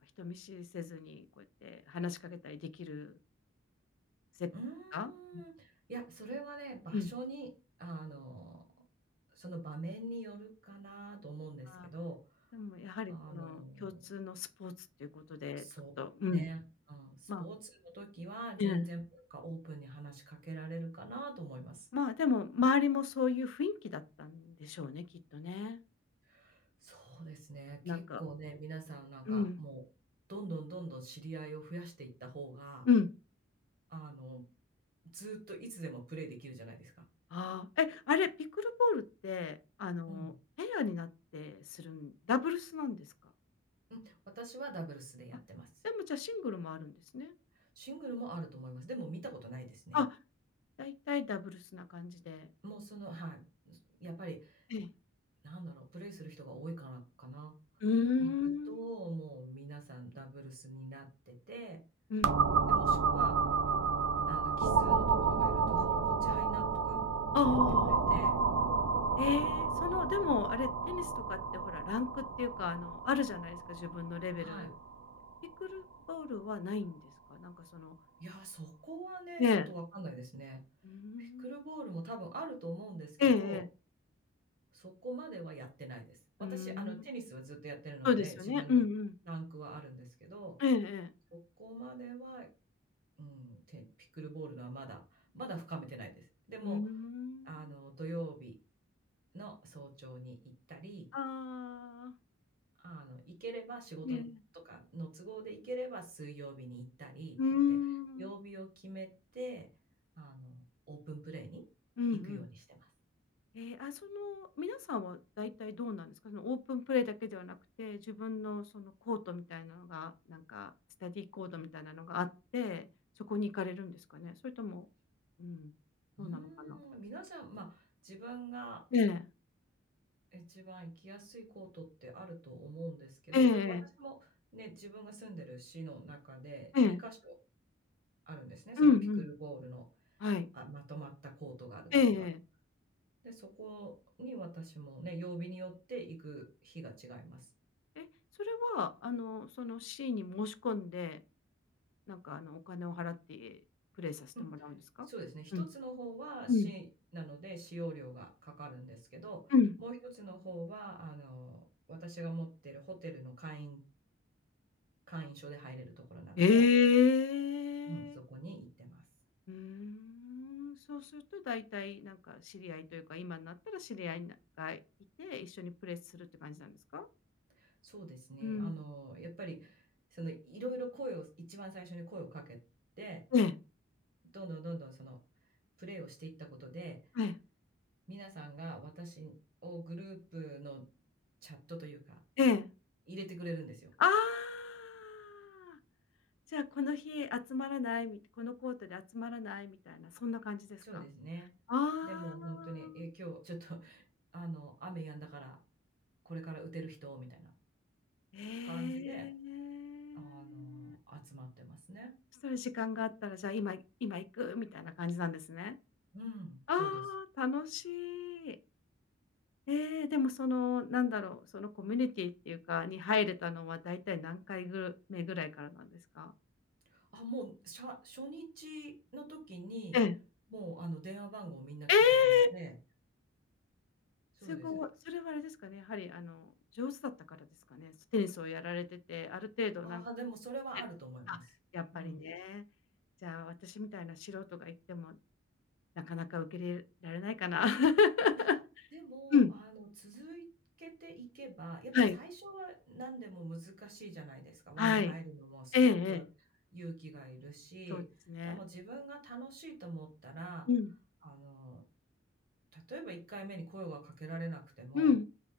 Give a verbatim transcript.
人見知りせずに、こうやって話しかけたりできるせうか？ーん。いや、それはね、場うん。所に、あの、その場面によるかなと思うんですけああ、ど、でもやはりこあの共の通のスポーツっていうことで、ちょっと、そううん、ね、うん、スまあポーツの時はええ。全然なんかオープンに話しかけられるかなと思います。まあ、でも周りもそういう雰囲気だったんでしょうね、きっとね。そうですね、なんか結構ね、皆さんなんかうん。もう、どんどんどんどん知り合いを増やしていった方が、うん。あの、ずっといつでもプレイできるじゃないですか。ああ、え、あれ、ピクルボールって、あの、うん。ペアになってするんダブルスなんですか？うん、私はダブルスでやあ、ってます。でもじゃシングルもあるんですね。シングルもあると思います。でも見たことないですね。あ、大体ダブルスな感じで。もうそのはい、すやっぱり、ええ。なんだろう、プレイする人が多いからかな。う行くと、ーん。もう皆さんダブルスになってて、うん。で、もしくは、あの、奇数のところがいると、ほら、こっち入んなとかあ言ってくれあ。て。ええ、その、でもあれ、テニスとかってほら、ランクっていうか、あの、あるじゃないですか、自分のレベル。はい。ピクルボールはないんですか？なんかそのいや、そこはね、ちょっとね。わかんないですね。うーピクん。ルボールも多分あると思うんですええええ。けど、そこまではやってないです。うー私、あの、ん。テニスはずっとやってるそうので、ですよね。自分のうんうん。ランクはあるんですけど、ええええ。そこまでは、うん、てピクルボールのはまだまだ深めてないです。でうーも、ん。あの、土曜日の早朝に行ったりああ。あの、行ければ仕事んええ。とかの都合で行ければ水曜日に行ったりっうーて言って、ん。曜日を決めて、あの、オープンプレイにうん行くよううん。にしてます。ええ、あ、その、皆さんは大体どうなんですか？そのオープンプレイだけではなくて、自分のそのコートみたいなのが、なんかスタディーコートみたいなのがあって、そこに行かれるんですかね？それとも、うん、うどうなのかな？ーん、皆さん、ま、自分がええ。一番行きやすいコートってあると思うんですけええど、でもええ。私もね、自分が住んでる市の中でにええ。かしょあるんですね、そのピクルうんうん。ボールの、はい。あ、まとまったコートがあるえとこが。えええ。で、そこに私もね、曜日によって行く日が違います。え、それは、あの、その市に申し込んで、なんかあの、お金を払ってプレイさせてもうん、らうんですか？そうですね、うん。ひとつの方はうん。市なので使用料がかかるんですけど、うん。もうひとつの方は、あの、私が持ってるホテルの会員会員証で入れるところなのでうん、ええ。そこに行ってます。うーん、そうすると大体なんか知り合いというか、今になったら知り合いながいて、一緒にプレスするって感じなんですか？そうですね、あうん。の、やっぱり、その、いろいろ声を一番最初に声をかけて、ええ。どんどんどんどんその、プレイをしていったことで、ええ。皆さんが私をグループのチャットというか、ええ。入れてくれるんですよ。ああ。じゃあ、この日集まらない？みこのコートで集まらない？みたいな、そんな感じですそうか？ですね。であもほんとに、え、あ。今日ちょっと、あの、雨止んだから、これから打てる人みたいな感じへで、あえ。の、集まってますね。そしたら時間があったら、じゃあ、今今行くみたいな感じなんですね。うん、あそうです。あ、楽しい。ええ、でもその、なんだろう、そのコミュニティっていうか、に入れたのは大体何回ぐ目ぐらいからなんですか？あ、もう、しゃ初日の時に、ええ。もう、あの、電話番号みんなえ聞いてくれえ！てそうです。すごい。それはあれですかね、やはりあの、上手だったからですかね。テニスをやられてて、ある程度なんああ、でもそれはあね、ると思いまあ、す。やっぱりうん。ね。じゃあ、私みたいな素人が行っても、なかなか受け入れられないかな。でも、うん。あの、続けていけば、やっぱはい。最初は何でも難しいじゃないですか。輪にはい。入るのもすええええ。ごく勇気がいるそうでし、でもすね。自分が楽しいと思ったら、うん。あの、例えばいっかいめに声がかけられなくてもうん。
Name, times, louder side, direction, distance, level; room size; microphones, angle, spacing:
voice 1, 0.2-3.1 4.4-4.5 4.9-5.1 6.9-7.1 11.7-11.9 12.5-14.7 15.0-15.6 16.0-16.4 17.3-17.4 18.6-18.9 21.9-25.0 25.3-25.8 27.8-28.2 29.3-29.6 32.9-33.1 37.3-40.3 40.6-41.1 41.3-43.1 45.8-47.3 49.9-50.1 50.8-52.5 54.7-54.9 57.8-58.8 62.1-62.3 67.3-68.0 69.2-74.7 75.6-77.0 77.3-77.9 79.4-79.7 80.8-81.4 83.2-83.7 86.4-87.0 88.0-89.1 90.6-91.1 96.6-97.6 101.1-102.1 104.1-104.3 107.4-108.3 112.0-112.4 113.5-120.7 121.0-122.3 122.5-122.9 123.3-124.9 125.4-125.7 126.2-126.7 128.9-129.3 133.3-133.8 136.7-137.0 138.8-139.2 140.2-140.5 141.9-142.4 148.0-148.1 148.4-151.2 152.1-153.6 154.0-154.5 155.0-155.1 155.5-155.6 156.5-156.7 159.5-159.7 166.4-168.2 169.5-174.8 175.2-177.1 178.4-178.8 183.3-183.5 187.2-187.3 192.4-192.7 194.0-195.8 196.5-201.0 201.7-203.0 208.3-211.0 212.4-215.8 216.7-218.6 219.7-226.3 229.9-230.1 231.9-232.5 234.5-236.5 236.8-237.4 237.7-240.0 241.3-241.4 241.7-242.6 243.2-245.2 246.0-248.6 249.3-249.5 251.9-252.1 254.8-255.1 255.7-256.2 257.9-258.0 258.3-258.6 260.7-260.9 264.9-265.2, left 5 dB, 80° left, 0.4 m, -33 dB
voice 2, 4.5-7.5 7.8-8.6 9.4-12.2 13.1-14.0 15.5-15.9 16.3-16.6 16.9-21.9 26.3-29.8 30.3-32.9 33.9-34.4 35.0-37.1 40.1-40.3 43.9-45.7 47.8-50.0 52.6-53.4 53.6-54.6 55.4-57.6 58.2-58.3 58.6-61.8 62.7-63.5 64.3-67.0 67.3-67.6 67.9-68.4 74.4-74.7 78.2-80.6 81.2-83.6 84.7-88.8 89.3-90.5 91.3-92.5 93.2-93.8 94.1-97.0 97.4-98.5 99.3-100.4 100.7-101.1 102.8-104.3 104.6-107.4 107.7-107.8 108.2-109.7 110.2-111.6 112.1-112.9 126.2-128.8 130.3-137.3 138.3-139.8 140.5-142.2 143.2-143.9 144.2-147.4 154.4-154.7 155.1-156.8 157.1-159.5 159.8-161.6 161.9-163.8 165.1-166.7 167.9-169.0 177.6-179.8 180.1-182.6 183.0-183.2 184.3-185.2 185.8-187.0 188.1-189.3 189.6-190.8 191.4-192.2 193.1-193.9 200.8-201.5 202.0-204.0 204.3-205.6 206.2-207.5 208.6-209.3 210.1-212.1 216.1-217.0 226.9-230.0 230.5-231.9 232.3-232.7 234.4-234.8 239.8-241.5 241.9-242.2 248.3-248.6 248.9-250.4 250.8-256.2 256.7-258.1 258.4-260.7 261.2-261.8 262.7-265.1, right 2 dB, 50° right, 1.1 m, -45 dB
sound 1, 62.2-75.8, right 5 dB, 90° right, 0.4 m, -31 dB
3.4 x 2.5 x 3.4 m
head